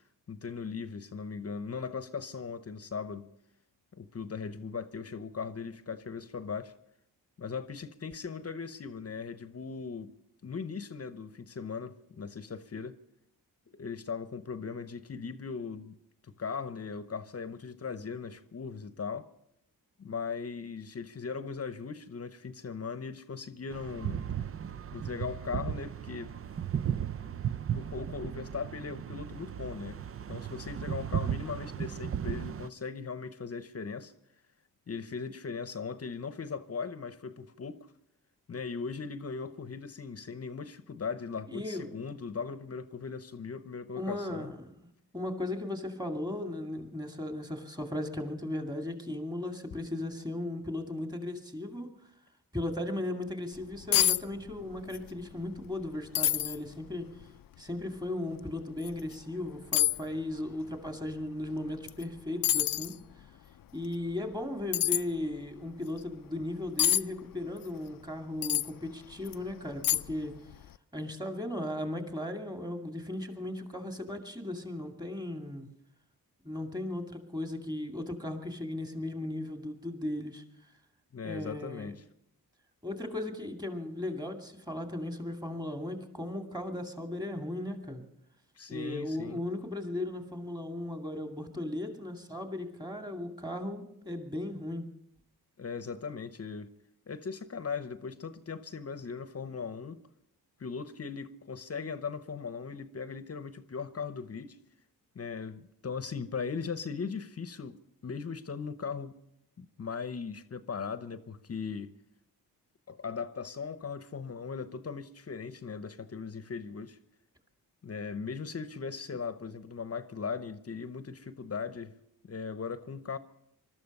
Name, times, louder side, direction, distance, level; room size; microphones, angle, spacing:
voice 1, 0.3-3.3 3.9-6.7 7.4-10.1 10.4-13.0 13.7-16.0 16.2-19.3 20.0-24.2 24.9-26.3 27.7-30.0 30.3-34.1 34.9-37.9 38.5-44.5 81.1-82.0 88.6-89.4 95.6-96.7 97.1-100.0 100.6-104.6 105.1-109.1 109.6-111.9 112.9-117.0 117.8-121.9 122.2-123.2, left 5 dB, 40° left, 0.9 m, -38 dB
sound 1, 23.7-32.7, right 9 dB, 35° right, 0.5 m, -36 dB
voice 2, 41.5-41.9 44.0-44.9 45.1-51.9 52.5-57.1 57.6-63.0 63.7-70.4 70.9-75.7 76.4-80.4 81.2-81.9 82.8-88.0 88.7-94.9, left 1 dB, 10° right, 2.4 m, -36 dB
sound 2, 53.6-53.7 53.9-54.2 54.5-55.0 55.4-55.5 56.1-56.6 57.2-57.3 58.8-58.9 59.7-60.0 61.9-62.0 62.4-62.9 64.7-65.0 66.8-67.0 68.4-68.7 69.3-69.4 69.8-70.2 70.5-70.7, left 11 dB, 60° left, 0.5 m, -26 dB
21.0 x 12.5 x 5.4 m
cardioid pair, 75°, 39 cm